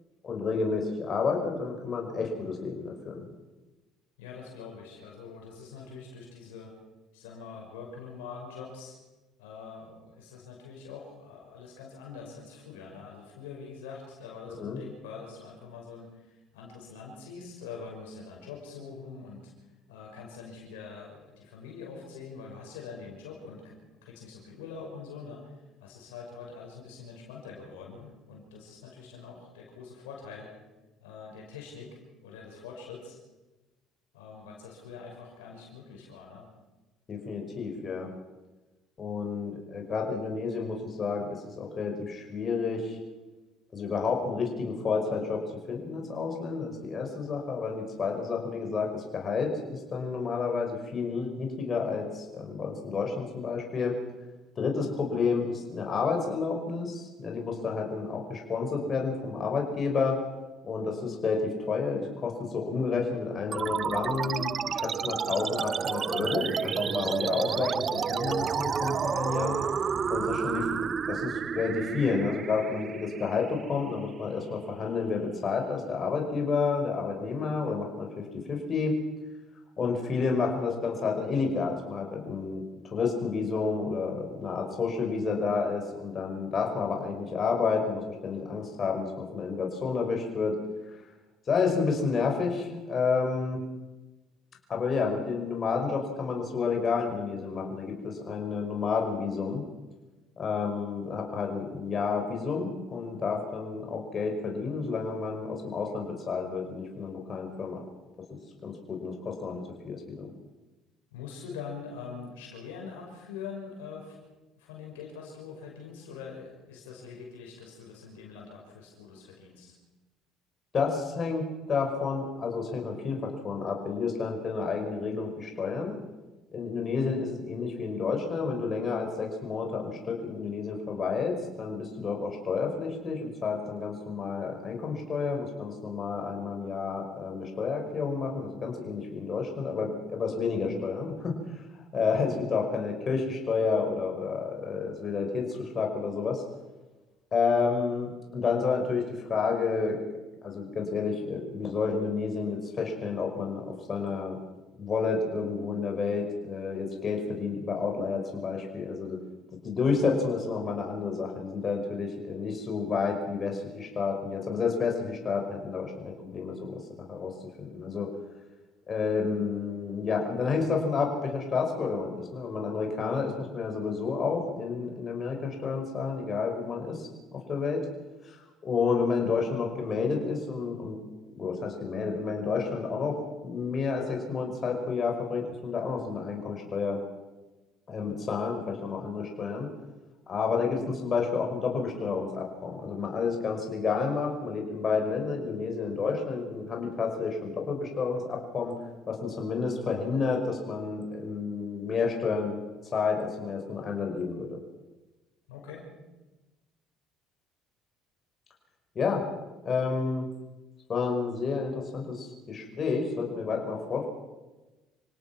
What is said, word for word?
und regelmäßig arbeitet, dann kann man 'n echt gutes Leben da führen. Ja, das glaube ich. Also, das ist natürlich durch diese, ich sage mal, Work-Nomaden-Jobs, äh, ist das natürlich auch, äh, alles ganz anders als früher, ne? Also, früher, wie gesagt, da war das Mhm. undenkbar, dass du einfach mal so 'n anderes Land ziehst, äh, weil du musst ja dann Job suchen und, äh, kannst dann nicht wieder die Familie aufziehen, weil du hast ja dann den Job und k kriegst nicht so viel Urlaub und so, ne? Das ist halt heute alles 'n bisschen entspannter geworden und das ist natürlich dann auch der große Vorteil, äh, der Technik oder des Fortschritts, ähm, weil's das früher einfach gar nicht möglich war, ne? Definitiv, ja. Und, äh, grad in Indonesien muss ich sagen, ist es auch relativ schwierig, also überhaupt 'n richtigen Vollzeitjob zu finden als Ausländer, ist die erste Sache. Aber die zweite Sache, wie gesagt, das Gehalt ist dann normalerweise viel ni niedriger als, ähm, bei uns in Deutschland zum Beispiel. drittes Problem ist 'ne Arbeitserlaubnis. Ja, die muss da halt dann auch gesponsert werden vom Arbeitgeber und das ist relativ teuer. Die kostet so umgerechnet mit allem drum und dran, ich schätze mal tausendachthundert Euro, einfach mal um die Ausweisung zu im Jahr. Und das ist schon nicht das ist relativ viel, ne? Also, grad wenn man niedriges Gehalt bekommt, dann muss man erst mal verhandeln, wer bezahlt das, der Arbeitgeber, der Arbeitnehmer oder macht man fifty fifty. Und viele machen das Ganze halt dann illegal, zum Beispiel mit 'nem Touristenvisum oder 'ner Art Social Visa da ist und dann darf man aber eigentlich nicht arbeiten, muss man ständig Angst haben, dass man von der Immigration erwischt wird. Ist alles 'n bisschen nervig, ähm, aber ja, mit den Nomadenjobs kann man das sogar legal in Indonesien machen. Da gibt es ein, äh, Nomadenvisum. Ähm, da hat man halt 'n Jahr Visum und darf dann auch Geld verdienen, solange man aus'm Ausland bezahlt wird und nicht von 'ner lokalen Firma. Das ist ganz gut und das kostet auch nicht so viel, das Visum. Musst du dann, ähm, Steuern abführen, äh, v von dem Geld, was du verdienst, oder ist das lediglich, dass du das in dem Land abführst, wo du's verdienst? Das hängt davon also, es hängt von vielen Faktoren ab. Jedes Land hat ja 'ne eigene Regelung für Steuern. In Indonesien ist es ähnlich wie in Deutschland. Wenn du länger als sechs Monate am Stück in Indonesien verweilst, dann bist du dort auch steuerpflichtig und zahlst dann ganz normal Einkommensteuer, musst ganz normal einmal im Jahr, äh, 'ne Steuererklärung machen. Das ist ganz ähnlich wie in Deutschland, aber etwas weniger Steuern. Äh, es gibt auch keine Kirchensteuer oder oder, äh, Solidaritätszuschlag oder so was. Ähm, und dann ist aber natürlich die Frage also, ganz ehrlich, äh, wie soll Indonesien jetzt feststellen, ob man auf seiner Wallet irgendwo in der Welt, äh, jetzt Geld verdient über Outlier zum Beispiel? Also, d die Durchsetzung ist noch mal 'ne andere Sache. Die sind da natürlich, äh, nicht so weit wie westliche Staaten jetzt, aber selbst westliche Staaten hätten da wahrscheinlich Probleme, so was herauszufinden. Also, ähm, ja, und dann hängt's davon ab, welcher Staatsbürger man ist, ne? Wenn man Amerikaner ist, muss man ja sowieso auch in in Amerika Steuern zahlen, egal wo man ist auf der Welt. Und wenn man in Deutschland noch gemeldet ist und und oder was heißt gemeldet? Wenn man in Deutschland auch noch mehr als sechs Monate Zeit pro Jahr verbringt, muss man da auch noch so 'ne Einkommensteuer, ähm, bezahlen, vielleicht auch noch andere Steuern. Aber da gibt's dann zum Beispiel auch 'n Doppelbesteuerungsabkommen. Also, wenn man alles ganz legal macht, man lebt in beiden Ländern, Indonesien und Deutschland, dann haben die tatsächlich schon 'n Doppelbesteuerungsabkommen, was dann zumindest verhindert, dass man, ähm, mehr Steuern zahlt, als wenn man jetzt nur in einem Land leben würde. Okay. Ja, ähm, es war 'n sehr interessantes Gespräch, sollten wir bald mal fort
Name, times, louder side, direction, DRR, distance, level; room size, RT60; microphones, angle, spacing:
voice 1, 0.2-3.2 14.4-14.8 37.1-38.1 39.0-43.0 43.7-45.4 45.7-54.0 54.6-60.2 60.6-69.6 70.1-70.7 71.1-78.9 79.8-82.6 82.9-90.6 91.5-93.6 94.7-99.6 100.4-107.8 108.6-110.3 120.7-125.9 126.5-141.3 141.9-146.4 147.3-150.0 150.4-154.4 154.8-159.2 159.6-166.8 167.1-167.3 167.6-168.1 168.9-177.8 178.2-181.0 181.4-187.0 187.9-189.7 190.3-198.7 199.1-202.6 202.9-204.5 209.0-209.2 209.6-210.3 210.9-214.1, left 5 dB, 40° left, 2 dB, 5.8 m, -30 dB
voice 2, 4.2-6.7 7.1-9.0 9.4-19.5 19.9-25.4 25.8-30.5 31.0-33.2 34.1-36.5 69.6-69.8 70.1-70.7 111.1-114.2 114.6-119.7 205.5-205.8, left 5 dB, 90° left, 0 dB, 6.0 m, -44 dB
sound 1, 63.5-74.5, right 7 dB, 40° right, 0.6 m, -31 dB
28.0 x 18.0 x 6.1 m, 1.1 s
supercardioid pair, 70°, 0 cm